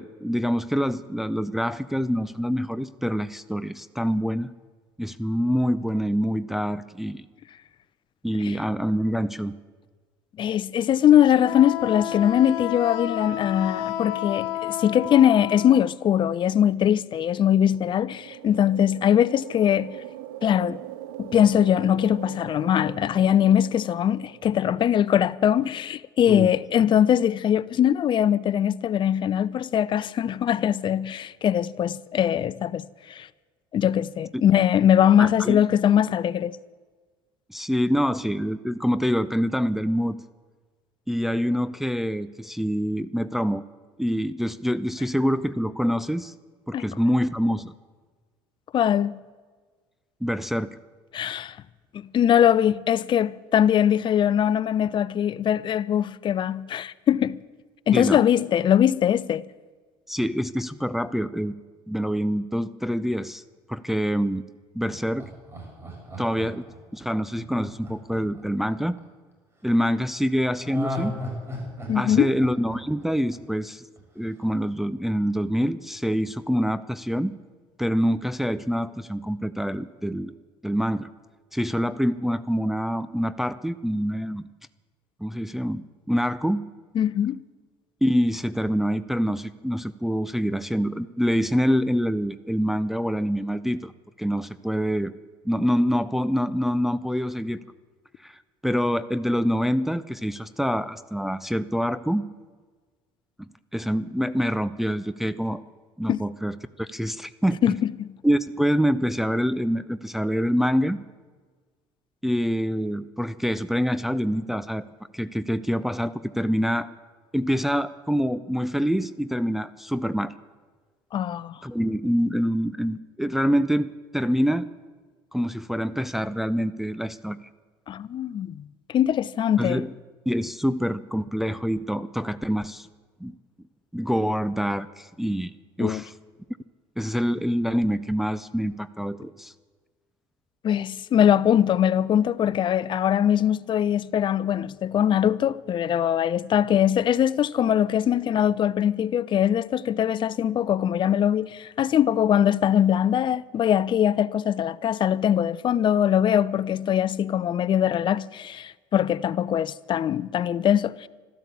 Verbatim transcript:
digamos que las, las, las gráficas no son las mejores, pero la historia es tan buena, es muy buena y muy dark y, y a, a mí me enganchó. Es, esa es una de las razones por las que no me metí yo a Vinland, uh, porque sí que tiene, es muy oscuro y es muy triste y es muy visceral, entonces hay veces que, claro, pienso yo, no quiero pasarlo mal. Hay animes que son, que te rompen el corazón y mm. entonces dije yo, pues no me voy a meter en este berenjenal por si acaso no vaya a ser que después, eh, ¿sabes? Yo qué sé, me, me van más así los que son más alegres. Sí, no, sí, como te digo, depende también del mood. Y hay uno que, que sí me traumó. Y yo, yo, yo estoy seguro que tú lo conoces porque es muy famoso. ¿Cuál? Berserk. No lo vi, es que también dije yo, no, no me meto aquí, uf, que va. Entonces sí, no. lo viste, lo viste ese. Sí, es que es súper rápido, eh, me lo vi en dos, tres días, porque um, Berserk todavía, o sea, no sé si conoces un poco del, del manga, el manga sigue haciéndose, uh-huh. hace en los noventa y después, eh, como en, los do, en el dos mil, se hizo como una adaptación, pero nunca se ha hecho una adaptación completa del, del, del manga. Se hizo la prim, una, como una, una parte, una, ¿cómo se dice? Un arco, uh-huh. y se terminó ahí, pero no se, no se pudo seguir haciendo. Le dicen el, el, el manga o el anime maldito, porque no se puede, no, no, no, no, no, no han podido seguirlo. Pero el de los noventa, el que se hizo hasta, hasta cierto arco, ese me, me rompió, yo quedé como, no puedo creer que esto existe. Y después me empecé a, ver el, me empecé a leer el manga, y porque quedé súper enganchado, yo necesitaba saber qué, qué, qué, qué iba a pasar, porque termina, empieza como muy feliz y termina súper mal. Oh. En, en, en, en, realmente termina como si fuera a empezar realmente la historia. Oh, qué interesante. Entonces, y es súper complejo y to, toca temas gore, dark y uff. Ese es el, el anime que más me ha impactado de todos. Pues me lo apunto, me lo apunto porque, a ver, ahora mismo estoy esperando, bueno, estoy con Naruto, pero ahí está, que es, es de estos como lo que has mencionado tú al principio, que es de estos que te ves así un poco, como ya me lo vi, así un poco cuando estás en plan, eh, voy aquí a hacer cosas de la casa, lo tengo de fondo, lo veo porque estoy así como medio de relax, porque tampoco es tan, tan intenso.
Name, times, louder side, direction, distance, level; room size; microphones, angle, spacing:
voice 1, 0.0-4.5 5.0-7.2 8.2-9.5 26.3-26.5 34.3-34.4 35.2-35.6 37.5-40.2 41.1-43.6 44.0-46.3 46.7-47.7 50.2-50.7 57.9-58.2 60.1-61.5 61.9-63.4 63.7-64.4 64.7-65.3 66.2-66.6 66.9-69.0 69.6-71.1 71.9-73.9 74.2-77.3 77.8-80.3 80.6-81.1 81.5-84.4 85.2-86.6 88.0-93.9 94.2-95.1 95.4-97.6 98.2-102.2 103.4-105.6 106.0-107.7 108.2-111.0 112.2-114.8 115.1-116.9 117.3-120.3 121.6-124.7 125.3-127.4 129.6-129.9 130.3-132.9 133.2-133.3 133.9-135.5 135.8-136.1 137.0-139.5, equal, ahead, 0.6 m, -26 dB
voice 2, 10.4-20.0 20.4-20.8 21.2-33.3 33.7-36.6 46.7-46.9 48.7-49.2 51.1-51.6 52.1-57.4 57.9-59.4 71.9-72.3 86.9-87.3 106.1-106.2 107.6-108.1 121.1-121.6 127.9-129.8 135.8-136.0 140.6-161.1, left 10 dB, 45° left, 0.6 m, -22 dB
Wind instrument woodwind instrument, 11.4-15.9, left 12 dB, 80° left, 1.1 m, -31 dB
sound 1, 17.5-25.1, right 14 dB, 80° right, 0.6 m, -41 dB
Laughter, 64.8-69.0 70.6-73.6 74.0-74.1, left 1 dB, 25° right, 6.8 m, -35 dB
12.5 x 12.5 x 8.4 m
supercardioid pair, 80°, 12 cm